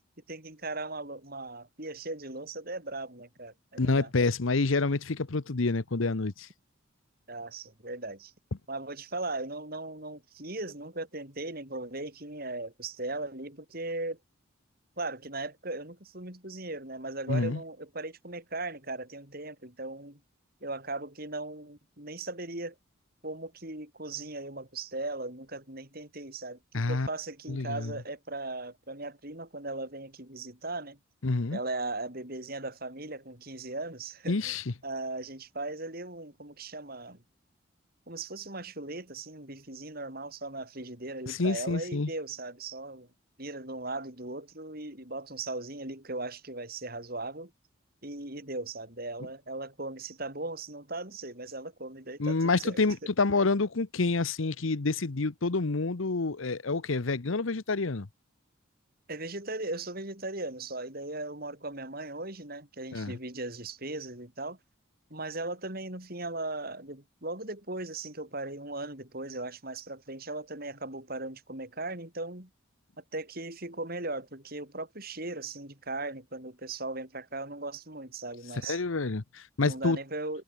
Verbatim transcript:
e tem que encarar uma, lou- uma pia cheia de louça, daí é brabo, né, cara? Aí não Não, é dá. péssimo. Aí geralmente fica para outro dia, né? Quando é à noite. Ah, sim, verdade. Mas vou te falar, eu não, não, não fiz, nunca tentei, nem provei, enfim, é, costela ali, porque, claro, que na época eu nunca fui muito cozinheiro, né? Mas agora eu Uhum. não, eu parei de comer carne, cara, tem um tempo, então eu acabo que não, nem saberia como que cozinha aí uma costela, nunca nem tentei, sabe? O que que eu Ah, faço aqui tô em casa ligado. é para para minha prima, quando ela vem aqui visitar, né? Uhum. Ela é a, a bebezinha da família com quinze anos. Ixi. A gente faz ali um, como que chama? Como se fosse uma chuleta, assim, um bifezinho normal só na frigideira ali para Sim, sim, ela e sim. deu, sabe? Só vira de um lado e do outro e, e bota um salzinho ali que eu acho que vai ser razoável e, e deu, sabe? Daí ela, ela come. Se tá bom ou se não tá, não sei, mas ela come, daí tá tudo Mas tu tem, certo. tu tá morando com quem, assim, que decidiu todo mundo é, é o quê? Vegano ou vegetariano? É vegetariano, eu sou vegetariano só, e daí eu moro com a minha mãe hoje, né, que a gente Ah, divide as despesas e tal, mas ela também, no fim, ela, de- logo depois, assim, que eu parei, um ano depois, eu acho, mais pra frente, ela também acabou parando de comer carne, então até que ficou melhor, porque o próprio cheiro, assim, de carne, quando o pessoal vem pra cá, eu não gosto muito, sabe, mas sério, velho? Mas não dá tu, nem pra eu...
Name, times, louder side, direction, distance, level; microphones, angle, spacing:
voice 1, 0.3-4.1 7.3-8.3 8.7-14.2 15.0-20.2 20.6-22.8 23.2-31.0 31.5-34.6 34.8-37.2 38.1-43.1 43.4-47.5 48.0-53.1 59.1-64.6 65.1-72.5 73.0-78.8 79.6-80.4, right 2 dB, 45° right, 6.2 m, -38 dB
voice 2, 3.8-6.5 17.3-17.6 26.7-27.1 27.5-27.9 31.2-31.6 34.3-34.6 41.3-42.1 52.2-58.1 62.9-63.2 78.6-80.0, left 3 dB, 75° left, 0.9 m, -28 dB
head